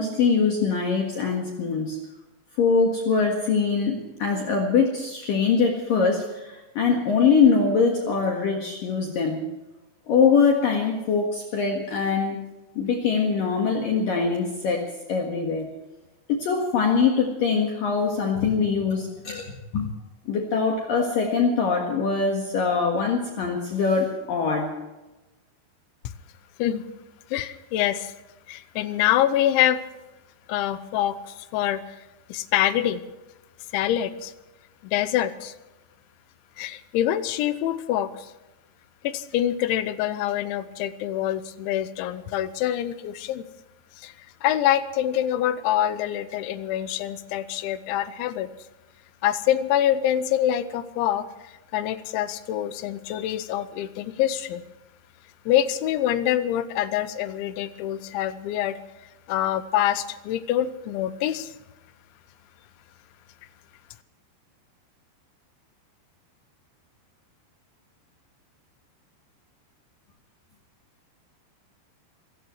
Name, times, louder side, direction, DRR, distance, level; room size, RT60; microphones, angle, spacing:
voice 1, 0.0-2.0 2.6-9.5 10.1-12.4 12.8-15.7 16.3-19.9 20.3-24.7, left 5 dB, 55° left, 1 dB, 2.9 m, -23 dB
voice 2, 27.3-28.1 28.5-29.8 30.5-31.8 32.3-33.0 33.7-34.3 34.8-35.5 36.6-38.3 39.0-43.5 44.0-44.1 44.4-48.5 49.2-54.6 55.5-58.8 59.3-61.5, left 12 dB, 85° left, 13 dB, 3.2 m, -25 dB
25.5 x 17.0 x 3.2 m, 1.1 s
omnidirectional pair, 5.4 m